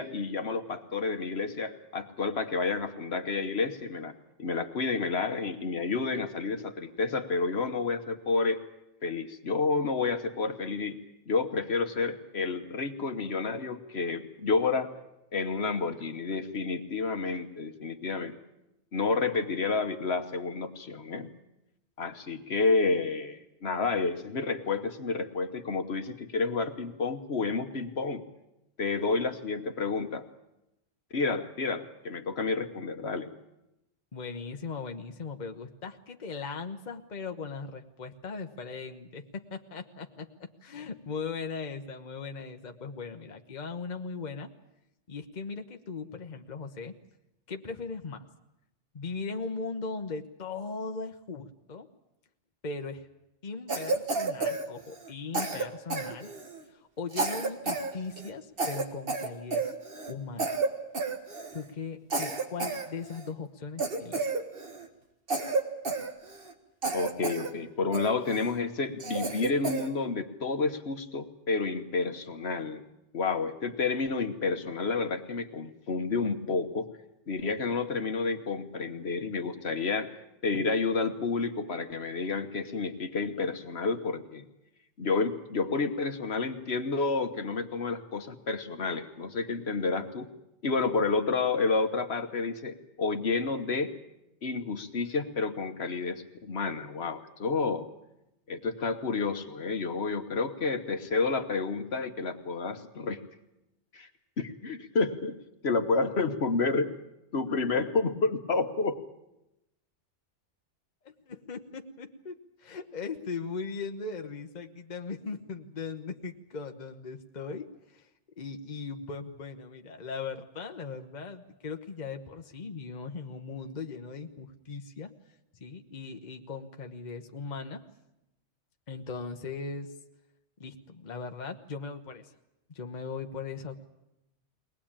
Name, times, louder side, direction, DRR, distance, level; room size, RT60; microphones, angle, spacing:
voice 1, 0.0-4.1 4.4-8.6 9.0-11.0 11.3-14.9 15.3-18.4 18.9-21.3 22.0-28.2 28.8-30.2 31.1-33.3 66.9-72.8 73.1-76.9 77.3-84.4 85.0-90.3 90.6-93.9 94.4-97.9 98.5-103.2 103.9-104.1 104.4-105.4 105.6-106.9 107.3-109.0, left 4 dB, 60° left, 8 dB, 1.4 m, -30 dB
voice 2, 34.1-44.5 45.1-47.0 47.5-48.3 48.9-51.9 52.6-53.1 53.4-56.3 56.7-59.7 60.1-60.6 61.5-64.3 111.0-118.1 118.4-125.1 125.5-127.8 128.9-129.9 130.6-132.3 132.7-133.8, left 4 dB, 40° left, 5 dB, 1.1 m, -39 dB
Cough, 53.7-55.1 55.3-56.6 57.1-57.9 58.2-58.3 58.6-60.1 60.4-60.7 60.9-61.6 62.1-63.3 63.8-64.9 65.3-66.5 66.8-67.5 67.9-68.5 69.0-69.9, right 3 dB, 50° right, 1.8 m, -31 dB
22.0 x 19.0 x 8.8 m, 0.90 s
omnidirectional pair, 1.2 m